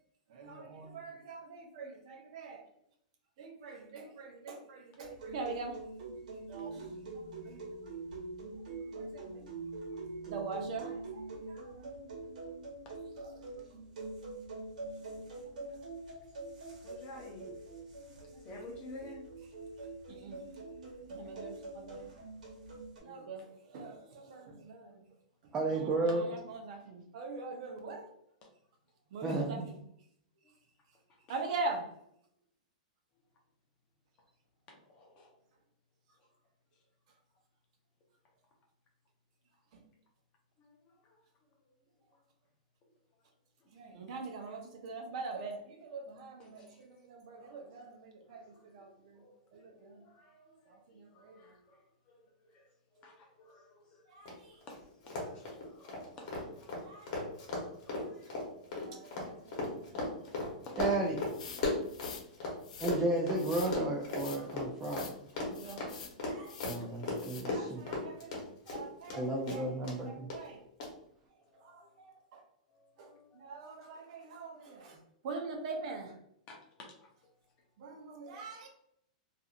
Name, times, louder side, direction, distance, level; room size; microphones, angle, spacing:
voice 1, 0.3-2.7 3.4-5.7 6.5-6.8 7.1-7.6 8.9-9.5 10.2-11.9 13.1-13.4 18.1-18.6 20.1-20.4 21.1-22.1 23.0-25.0 25.7-28.1 29.1-29.8 31.3-31.8 39.7-39.8 43.7-49.2 49.5-50.0 50.7-51.5 54.1-54.6 56.8-57.1 58.6-60.5 65.5-65.8 66.2-66.7 67.3-68.4 68.7-69.7 70.0-70.6 71.6-72.4 73.0-75.0 75.2-76.1 77.8-78.7, right 3 dB, 50° right, 0.7 m, -44 dB
sound 1, 5.0-23.0, right 3 dB, 85° right, 1.0 m, -44 dB
voice 2, 16.8-17.5 18.4-19.2 20.3-20.4 34.9-35.3 46.6-46.7 47.4-47.6 48.3-48.4 49.2-49.3 50.0-50.4 51.0-51.8 52.1-52.2 52.5-52.6 53.0-54.0 54.6-54.7 55.1-56.8 57.4-58.6 59.1-59.2 60.7-60.8 64.4-64.5 65.4-66.0 66.9-67.0 71.5-71.7 72.7-72.8 73.1-73.2 76.5-77.1, left 2 dB, 25° left, 0.7 m, -52 dB
voice 3, 25.5-26.2 29.2-29.6 60.8-61.2 62.8-65.1 66.6-67.8 69.1-70.3, right 2 dB, 15° right, 0.3 m, -33 dB
Run, 54.2-54.3 54.6-54.7 55.0-62.5 62.8-69.2 69.5-70.0 70.3-70.4 70.8-70.9, left 3 dB, 50° left, 1.0 m, -36 dB
sound 2, 61.2-62.2 62.6-62.9 63.4-63.7 64.1-64.4 64.8-65.2 65.5-66.1 66.4-66.8 67.2-67.4, left 7 dB, 70° left, 0.5 m, -47 dB
2.7 x 2.5 x 2.4 m
supercardioid pair, 155°, 4 cm